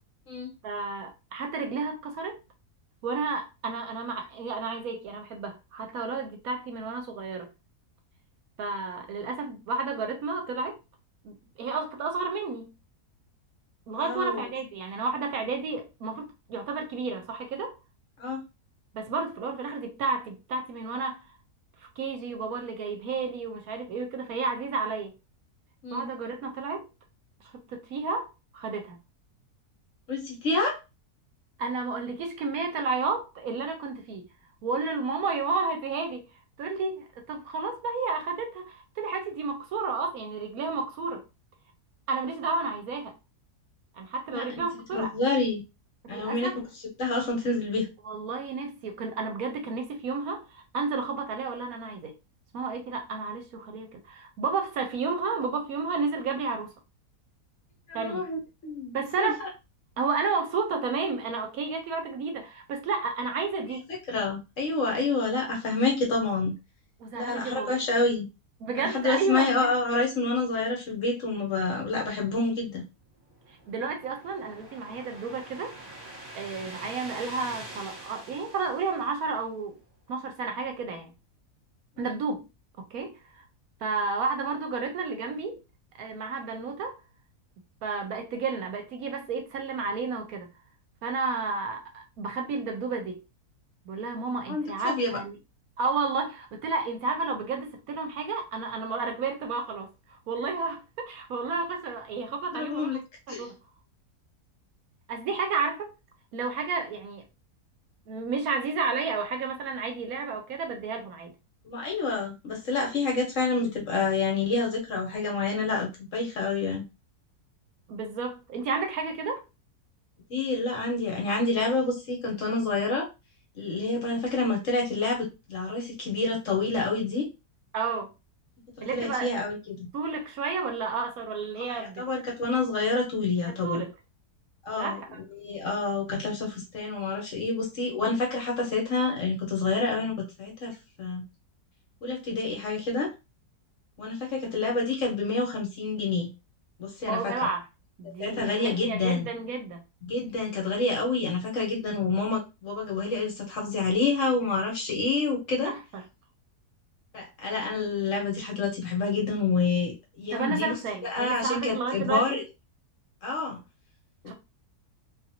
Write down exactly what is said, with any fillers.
مم. فحتى رجلها اتكسرت. وانا انا انا مع... هي انا عايزاكي، انا بحبها حتى ولو دي بتاعتي من وانا صغيره. فللاسف واحده جارتنا طلعت، هي أص- كانت اصغر مني لغايه وانا في اه. اعدادي. يعني انا واحده في اعدادي المفروض يعتبر كبيره صح كده، اه. بس برضه في الاول وفي الاخر دي بتاعتي بتاعتي من وانا في كيجي، وبابا اللي جايبها لي ومش عارف ايه وكده، فهي عزيزه عليا. واحده مم. جارتنا طلعت شطت فيها خدتها. مسكتيها؟ انا ما اقولكيش كميه العياط اللي انا كنت فيه، واقول لماما يا ماما هاتيها لي، تقول لي طب خلاص بقى هي اخدتها. قلت لها حياتي دي مكسوره اصلا، يعني رجليها مكسوره، انا ماليش دعوه انا عايزاها، انا حتى لو لا رجليها انت مكسوره. بتهزري. انا عمري للاسف. ما كنت سبتها اصلا تنزل بيها. والله نفسي، وكان انا بجد كان نفسي في يومها انزل اخبط عليها اقول لها ان انا عايزاه، بس ماما قالت لي لا معلش وخليها كده. بابا في في يومها بابا في يومها نزل جاب لي عروسه تانية. بس انا، هو انا مبسوطه تمام، انا اوكي جات لي واحده جديده، بس لا انا عايزه دي. فكرة، ايوه ايوه، لا فهماكي طبعا. لا لا، وزعلت حركة بابا. وحشة قوي. انا لحد بجد دلوقتي ايوه معايا اه بجد. اه عرايس من وانا صغيرة في البيت، وما ب... لا بحبهم جدا. دلوقتي اصلا انا دلوقتي معايا دبدوبه كده، آه، معايا بقالها طل- يعني طلع قولي من عشرة او اتناشر سنه حاجه كده يعني، دبدوب اوكي. فواحده برضو جارتنا اللي جنبي آه، معاها بنوته، فبقت تجيلنا، بقت تيجي بس ايه تسلم علينا وكده. فانا بخبي الدبدوبه دي، بقول لها ماما اه انت انت فوبيا عارفه بقى. ال- اه والله قلت لها انت عارفه لو بجد سبت لهم حاجه انا انا ما- انا كبرت بقى خلاص. والله ه- والله هخش هي خبط عليهم واقول ضربهم لهم لك. خدوها. اصل دي حاجه عارفه، لو حاجه يعني مش عزيزه عليا او حاجه مثلا عادي لعبه او كده بديها لهم عادي. ما ايوه، بس لا في حاجات فعلا بتبقى يعني ليها ذكرى او حاجة معينة، لا بتبقى بايخة قوي يعني. بالظبط، انت عندك حاجه كده؟ دي لا عندي، يعني عندي لعبة، بصي كنت وانا صغيرة، اللي هي بقى فاكرة لما طلعت اللعبة العرايس الكبيرة الطويلة قوي دي. اه، كنت اللي هي طلعت بتبقى فيها قوي كده. طولك شويه ولا اقصر ولا اللي اه هي بت... يعتبر كانت وانا صغيرة طولي يعتبر. طولك. اه لا. و- اه وكانت لابسة فستان وما اعرفش ايه، بصي وانا فاكرة حتى ساعتها يعني كنت صغيرة قوي، انا كنت ساعتها في اولى ابتدائي حاجة كده. وانا فاكرة كانت اللعبة دي كانت ب مية وخمسين جنيه. بصي انا واو فاكرة اوعى، كانت ساعتها دي غالية غاليه جدا جدا جدا. جدا، كانت غالية قوي انا فاكرة جدا، وماما بابا جابوها لي قال لسه تحافظي عليها وما اعرفش ايه وكده. تحفه. لا انا اللعبة دي لحد دلوقتي بحبها جدا، طب وايام انا دي اسالك بصي سؤال، هي بقى لسه عشان عندك كانت لغايه ابهار. دلوقتي؟ اه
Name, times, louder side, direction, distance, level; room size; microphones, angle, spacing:
voice 1, 0.6-2.4 3.0-7.5 8.6-10.8 11.2-12.7 13.9-17.7 18.9-21.3 22.0-25.1 25.9-26.9 27.5-29.0 31.6-34.3 34.6-36.3 36.6-41.2 42.1-43.1 43.9-45.1 46.0-46.6 48.0-52.1 52.5-56.7 57.9-58.2 58.9-59.4 60.0-63.9 67.0-67.8 68.6-69.7 73.7-75.8 76.3-79.8 80.1-81.1 82.0-82.4 82.8-83.2 83.8-85.6 86.0-87.0 87.8-90.5 91.0-93.2 93.9-95.4 95.8-102.9 103.3-103.6 105.1-105.9 106.3-107.2 108.1-111.3 117.9-119.4 127.7-128.1 128.8-129.3 129.9-132.1 133.5-133.9 134.8-135.2 147.1-147.6 148.0-149.8 155.6-155.8 160.3-162.4 164.3-164.4, right 4 dB, 70° right, 1.0 m, -31 dB
voice 2, 14.0-14.5 18.2-18.4 25.8-26.1 30.1-30.8 44.3-44.6 44.9-45.6 46.1-46.5 47.0-47.9 57.9-59.5 64.1-66.5 67.1-68.3 68.8-72.8 82.0-82.1 94.5-95.2 102.5-103.0 103.3-103.4 111.6-116.8 120.3-123.1 123.5-127.2 128.8-129.9 131.6-133.8 134.6-140.7 141.0-141.2 142.0-143.1 144.0-146.3 146.8-147.3 148.2-149.2 150.0-155.7 157.1-160.7 161.0-162.4 163.2-163.6, left 3 dB, 55° left, 1.3 m, -28 dB
sound 1, 73.1-79.7, right 1 dB, 35° right, 1.2 m, -45 dB
2.7 x 2.5 x 2.8 m
omnidirectional pair, 1.7 m